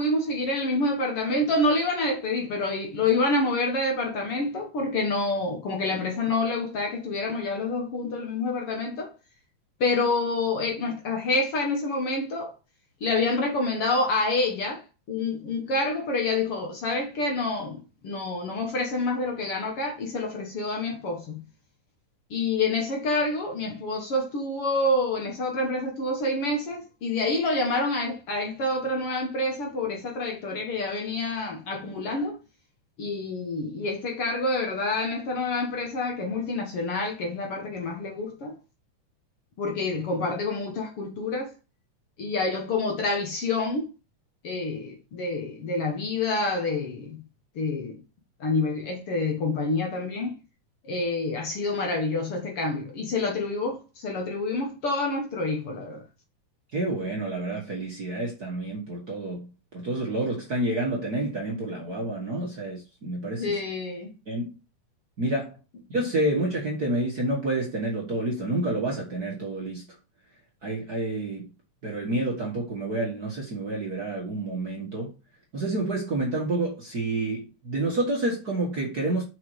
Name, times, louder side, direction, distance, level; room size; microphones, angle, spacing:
voice 1, 0.0-9.1 9.8-12.5 13.0-21.4 22.3-32.4 33.0-38.5 39.6-41.5 42.2-43.9 44.4-47.2 47.6-48.0 48.4-50.4 50.8-56.0 63.4-64.1, left 2 dB, 50° left, 2.2 m, -27 dB
voice 2, 56.7-59.5 59.7-63.6 64.3-64.6 65.2-65.6 65.9-69.8 70.6-71.4 71.8-75.1 75.5-79.2, right 2 dB, 40° right, 1.7 m, -29 dB
6.0 x 5.8 x 4.8 m
omnidirectional pair, 3.6 m